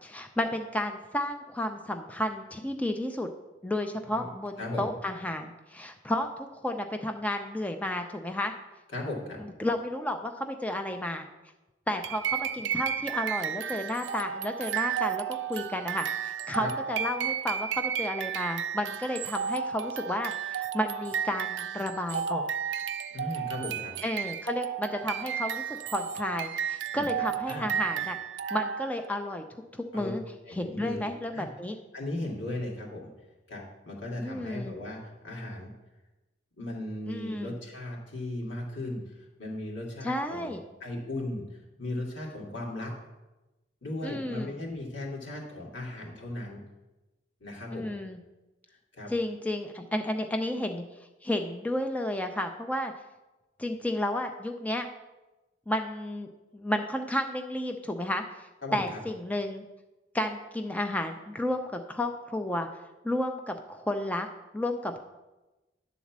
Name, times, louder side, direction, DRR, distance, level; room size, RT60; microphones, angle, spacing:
voice 1, 0.0-3.3 3.6-8.5 9.6-11.3 11.9-22.5 24.0-25.6 25.9-28.2 28.5-29.4 29.7-30.2 30.5-31.8 34.2-34.7 37.1-37.5 40.0-40.6 44.0-44.5 47.7-48.2 49.1-50.8 51.2-52.9 53.6-54.9 55.7-59.6 60.1-62.7 63.0-64.3 64.5-65.0, left 1 dB, 10° left, 5 dB, 0.5 m, -32 dB
voice 2, 4.6-4.9 8.9-9.4 16.6-16.7 23.1-23.9 26.9-27.7 29.9-30.1 30.5-31.0 31.3-31.5 31.9-33.1 33.5-35.7 36.6-40.6 40.8-42.9 43.8-46.6 47.4-47.9 48.7-49.1 58.6-59.0, left 1 dB, 85° left, -2 dB, 2.3 m, -37 dB
sound 1, 12.0-29.1, right 8 dB, 70° right, 0.4 m, -33 dB
10.5 x 4.1 x 7.3 m, 1.1 s
head